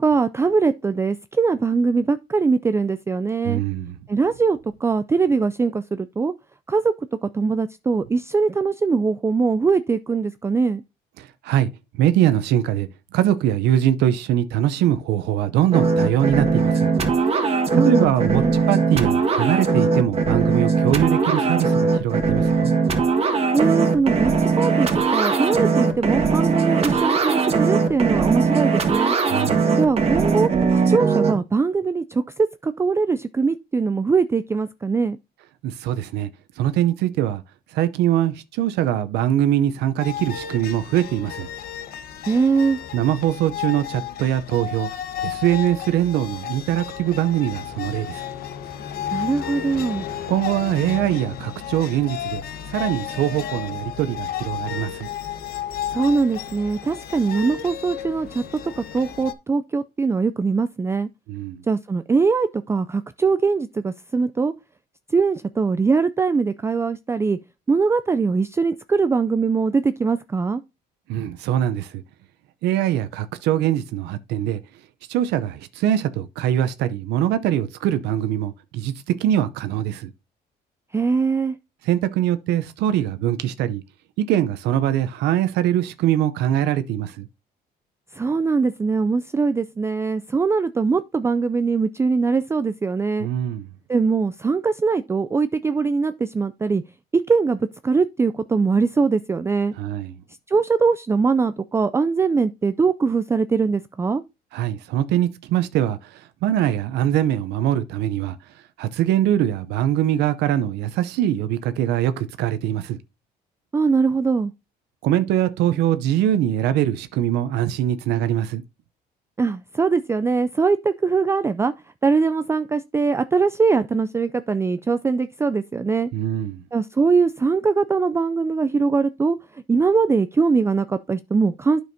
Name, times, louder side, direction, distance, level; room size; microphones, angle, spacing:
voice 1, 0.0-3.6 4.1-6.3 6.7-6.9 7.2-10.8 17.7-18.6 23.5-24.3 24.6-29.2 29.8-30.5 30.9-35.2 42.3-42.8 49.1-50.1 55.9-58.4 58.8-61.1 61.7-64.5 65.1-67.4 67.7-70.6 80.9-81.5 88.1-93.3 93.9-96.8 97.1-99.7 100.5-104.2 113.7-114.5 119.4-121.7 122.0-126.1 126.7-129.4 129.7-131.8, right 4 dB, 15° right, 0.3 m, -21 dB
voice 2, 3.4-4.0 11.2-11.7 12.0-12.9 13.1-16.9 17.9-22.7 29.3-29.6 35.6-36.3 36.6-37.4 37.7-41.5 42.9-44.9 45.2-48.2 50.3-52.4 52.7-55.1 61.3-61.6 71.1-72.0 72.6-74.6 75.1-80.1 81.8-83.8 84.2-87.3 93.2-93.7 99.8-100.1 104.5-108.4 108.8-113.0 115.0-118.6 126.1-126.6, right 11 dB, 80° right, 0.6 m, -22 dB
sound 1, 15.7-31.3, right 5 dB, 35° right, 1.6 m, -20 dB
sound 2, 40.0-59.3, left 9 dB, 65° left, 1.0 m, -33 dB
9.2 x 6.3 x 2.7 m
cardioid pair, 110°, 17 cm